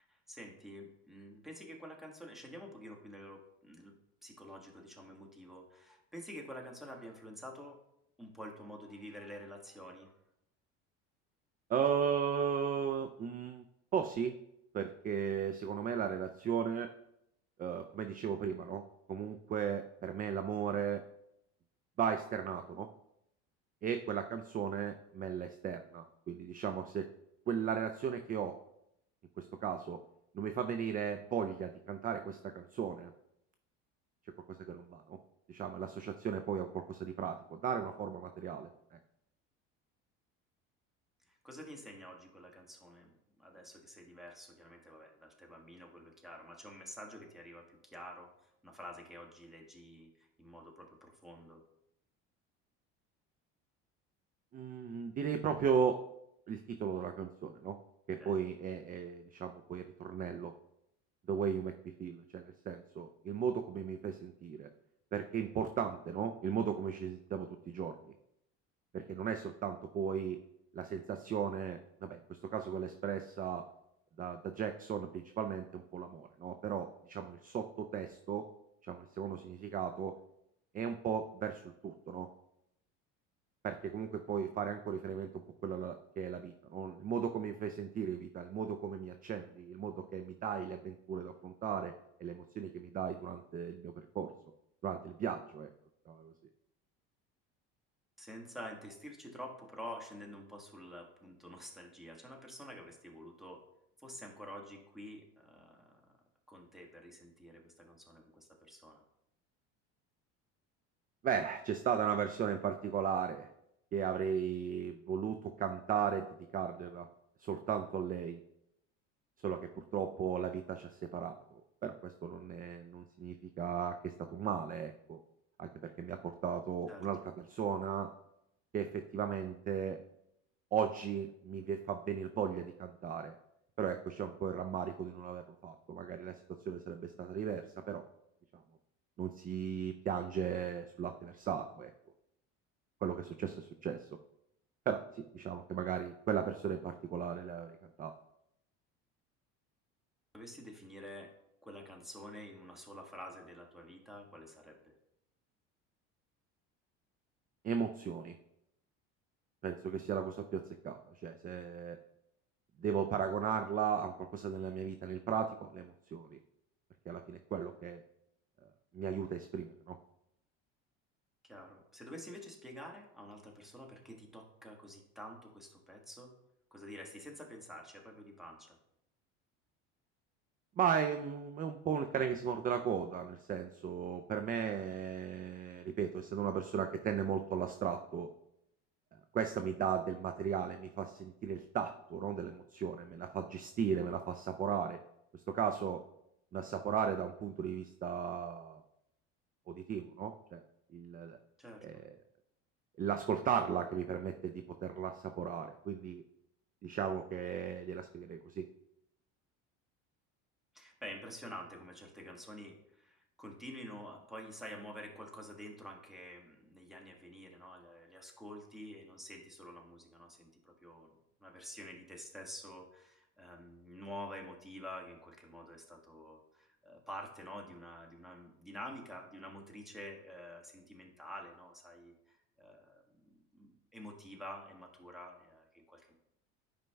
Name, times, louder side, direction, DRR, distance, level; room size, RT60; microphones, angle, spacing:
voice 1, 0.0-3.9 4.2-7.8 8.2-10.1 41.3-48.3 48.6-51.6 58.2-58.3 98.2-103.6 104.0-106.0 106.5-109.0 126.9-127.1 150.3-151.3 151.6-154.9 171.5-176.3 176.7-178.8 201.6-202.0 210.7-221.1 221.4-236.1, equal, ahead, 0 dB, 1.4 m, -49 dB
voice 2, 11.7-13.6 13.9-14.4 14.7-16.9 17.6-21.0 22.0-22.9 23.8-27.1 27.5-28.6 29.4-30.0 30.3-33.1 34.5-35.2 35.5-39.0 54.5-56.0 56.5-57.8 58.1-60.5 61.3-61.7 62.0-64.7 65.1-68.0 68.9-70.4 70.7-73.6 74.2-78.5 78.8-80.2 80.7-82.3 83.6-91.9 92.2-94.3 94.8-95.7 96.1-96.3 111.2-113.5 113.9-117.1 117.4-118.4 119.4-121.4 121.8-125.2 125.6-128.1 128.7-130.0 130.7-133.3 133.8-136.4 136.7-138.0 139.2-141.9 143.0-144.1 144.9-148.1 157.6-158.4 159.6-162.0 162.8-166.4 167.1-168.0 168.9-170.0 180.8-188.3 189.3-195.0 195.3-196.0 196.5-198.8 199.7-200.6 200.9-201.4 201.8-202.0 203.0-206.2 206.8-208.7, right 8 dB, 30° right, 8 dB, 0.4 m, -36 dB
11.0 x 5.1 x 2.2 m, 0.80 s
supercardioid pair, 105°, 30 cm